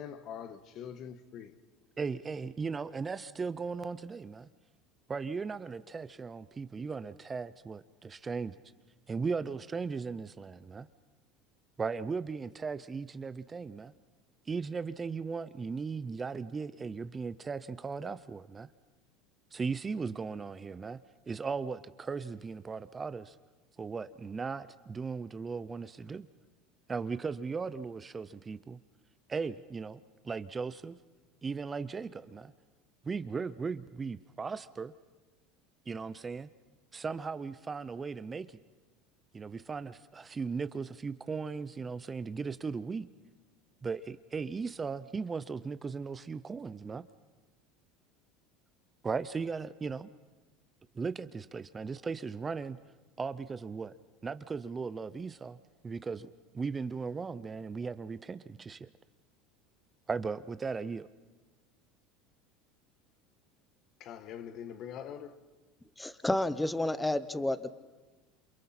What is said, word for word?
Then are the children free? Hey, hey, you know, and that's still going on today, man. Right? You're not going to tax your own people. You're going to tax what? The strangers. And we are those strangers in this land, man. Right? And we're being taxed each and everything, man. Each and everything you want, you need, you got to get. Hey, you're being taxed and called out for it, man. So you see what's going on here, man. It's all what? The curses being brought about us for what? Not doing what the Lord wants us to do. Now, because we are the Lord's chosen people, hey, you know, like Joseph, even like Jacob, man, we we we we prosper. You know what I'm saying? Somehow we find a way to make it. You know, we find a, a few nickels, a few coins. You know what I'm saying, to get us through the week. But hey, Esau, he wants those nickels and those few coins, man. Right? So you gotta, you know, look at this place, man. This place is running all because of what? Not because the Lord loved Esau, because we've been doing wrong, man, and we haven't repented just yet. All right, but with that, I yield. Khan, you have anything to bring out, Elder? Khan, just want to add to what the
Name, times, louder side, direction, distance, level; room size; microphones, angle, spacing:
voice 1, 0.0-1.5 64.0-65.4, left 8 dB, 50° left, 1.3 m, -43 dB
voice 2, 2.0-4.5 5.1-8.6 9.1-10.9 11.8-13.9 14.5-18.7 19.5-21.0 21.3-23.3 23.8-26.3 26.9-28.8 29.3-30.0 30.2-31.0 31.4-32.5 33.0-34.9 35.9-36.5 36.9-38.6 39.3-43.1 43.8-47.0 49.0-50.1 50.9-52.8 53.2-53.9 54.2-55.6 55.8-56.3 56.5-58.9 60.1-61.1, right 5 dB, 25° right, 0.7 m, -37 dB
voice 3, 66.0-67.7, left 1 dB, 10° left, 0.9 m, -30 dB
28.5 x 28.0 x 4.3 m
supercardioid pair, 100°, 0 cm